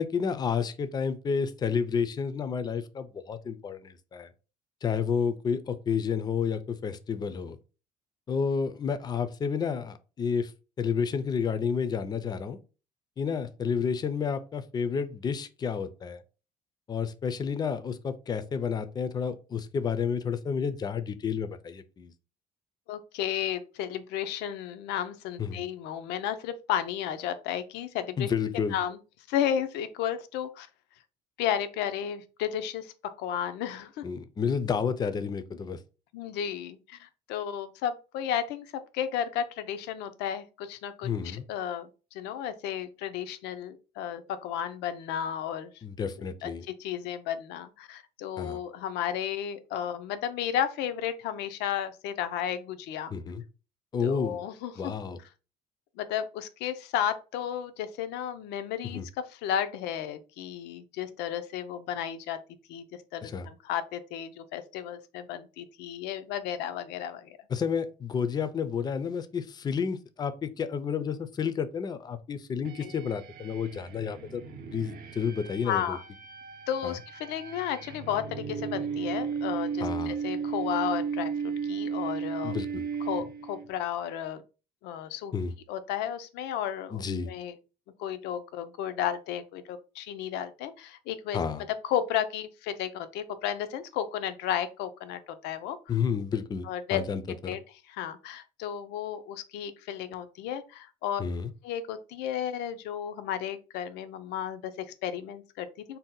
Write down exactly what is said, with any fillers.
है कि ना आज के टाइम पे सेलिब्रेशन ना हमारी लाइफ का बहुत इंपॉर्टेंट हिस्सा है। चाहे वो कोई ओकेजन हो या कोई फेस्टिवल हो। तो मैं आपसे भी ना ये सेलिब्रेशन के रिगार्डिंग में जानना चाह रहा हूँ कि ना सेलिब्रेशन में आपका फेवरेट डिश क्या होता है और स्पेशली ना उसको आप कैसे बनाते हैं, थोड़ा उसके बारे में भी थोड़ा सा मुझे ज़्यादा डिटेल में बताइए प्लीज़। ओके। सेलिब्रेशन नाम सुनते हम्म, ही मुंह में ना सिर्फ पानी आ जाता है कि सेलिब्रेशन के बिल्कुल। नाम से इक्वल्स टू प्यारे प्यारे डिलिशियस पकवान। हम्म, मुझे दावत याद आ रही मेरे को तो बस। जी। तो सबको आई थिंक सबके घर का ट्रेडिशन होता है कुछ ना कुछ हम्म, यू नो ऐसे ट्रेडिशनल पकवान बनना और डेफिनेटली। अच्छी चीजें बनना। तो हाँ। हमारे अ, मतलब मेरा फेवरेट हमेशा से रहा है गुजिया। हम्म। ओह, तो वाह। मतलब उसके साथ तो जैसे ना मेमोरीज का फ्लड है कि जिस तरह से वो बनाई जाती थी, जिस तरह अच्छा, से हम खाते थे, जो फेस्टिवल्स में बनती थी, ये वगैरह वगैरह वगैरह। वैसे मैं गोजिया आपने बोला है ना, मैं उसकी फीलिंग्स आपकी क्या मतलब जैसे फ़ील करते हैं ना, आपकी फीलिंग किससे जी। बनाते थे? मैं वो जानना यहाँ पे तो प्लीज़ ज़रूर बताइए ना मेरे को हाँ, कि तो हाँ, उसकी फिलिंग ना एक्चुअली बहुत तरीके से बनती है, अ, जिस हाँ, जैसे खोआ और ड्राई फ्रूट की और अ, बिल्कुल। खो खोपरा और अ, हुँ, सूजी होता है उसमें, और जी, उसमें कोई लोग गुड़ डालते हैं, कोई लोग चीनी डालते हैं। एक वैसे हाँ, मतलब खोपरा की फिलिंग होती है, खोपरा in the sense coconut, dry coconut होता है वो, हुँ, बिल्कुल, हाँ, जानता था। डेसिकेटेड। हाँ, तो वो उसकी एक फिलिंग होती है। और हुँ, एक होती है जो हमारे घर में मम्मा बस एक्सपेरिमेंट्स करती थी,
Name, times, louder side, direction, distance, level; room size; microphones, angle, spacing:
voice 1, 0.0-4.3 4.8-7.6 8.3-10.5 10.8-12.6 13.2-16.2 16.9-22.1 25.4-25.6 28.2-28.8 34.0-35.8 41.0-41.4 45.8-46.7 48.4-48.6 53.1-53.4 53.9-54.4 54.8-55.2 58.8-59.0 63.2-63.5 67.5-74.4 74.7-76.0 76.8-77.0 79.8-80.2 82.4-82.9 85.3-85.5 86.9-87.3 91.3-91.6 95.9-97.6 101.2-101.5, left 6 dB, 25° left, 0.3 m, -30 dB
voice 2, 22.9-28.3 28.7-29.0 29.3-30.7 31.4-32.9 33.2-34.0 36.1-38.7 38.9-41.9 42.1-45.7 46.4-46.5 46.8-53.1 54.0-54.9 56.0-59.0 59.3-62.4 62.7-62.9 63.1-67.4 72.8-72.9 75.6-76.0 76.7-82.6 83.0-84.4 84.8-85.3 85.7-87.5 88.0-91.4 91.8-95.8 96.7-97.0 97.5-97.6 97.9-101.2 101.6-106.0, left 9 dB, 90° left, 0.4 m, -33 dB
sound 1, 72.6-83.7, right 6 dB, 60° right, 0.6 m, -35 dB
2.6 x 2.1 x 3.8 m
cardioid pair, 110°, 17 cm